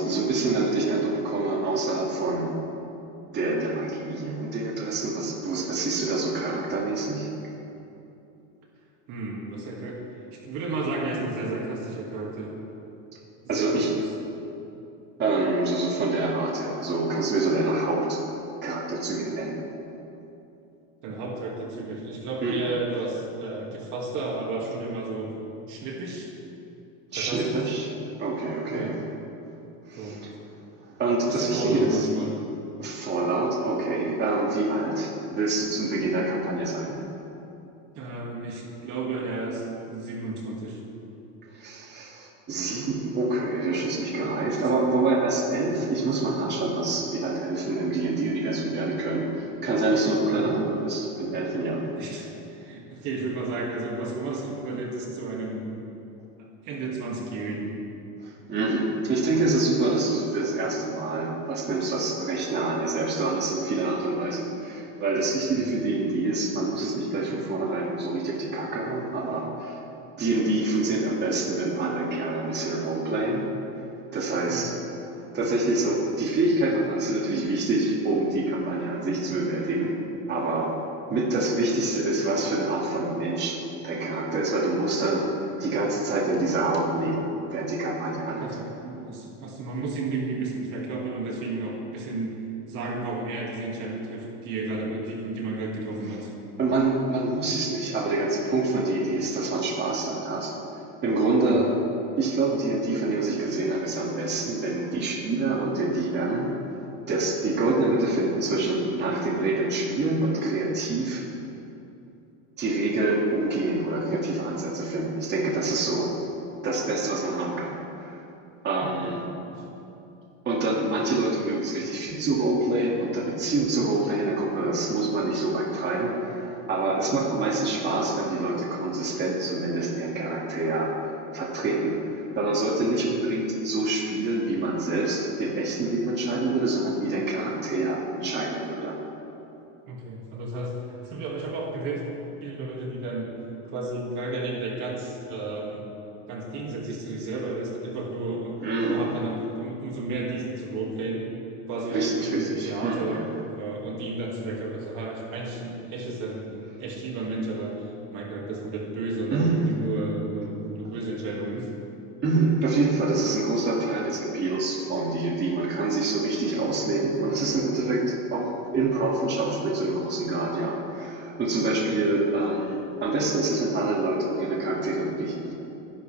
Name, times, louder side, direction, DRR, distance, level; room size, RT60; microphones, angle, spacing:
voice 1, 0.0-2.5 3.3-7.3 13.5-13.9 15.2-18.2 18.6-19.6 22.4-22.6 27.1-27.9 28.2-29.0 29.9-30.3 30.8-32.1 32.8-37.0 41.5-51.9 58.2-69.8 70.2-73.4 74.1-74.7 75.1-79.9 80.3-80.7 81.1-83.6 83.8-88.5 96.6-100.5 101.0-101.8 102.2-106.5 107.1-111.2 112.6-116.1 116.6-118.2 118.6-119.2 120.5-139.0 148.6-149.1 151.9-153.2 159.3-159.6 162.2-175.5, right 2 dB, 30° right, -3 dB, 2.3 m, -26 dB
voice 2, 9.1-10.0 10.3-12.5 13.4-14.0 21.0-25.3 25.7-26.3 27.1-27.6 28.7-29.0 30.0-30.2 31.2-32.3 37.9-40.8 44.5-44.7 50.4-50.6 52.0-55.6 56.4-57.8 65.5-65.7 74.5-74.7 88.4-92.4 92.7-96.3 101.4-101.7 118.8-119.2 119.5-119.6 139.8-143.3 143.6-145.9 146.3-151.3 151.7-156.5 156.8-161.7 171.8-171.9, right 2 dB, 55° right, -1 dB, 2.5 m, -32 dB
25.5 x 11.5 x 3.5 m, 2.8 s
supercardioid pair, 145°, 36 cm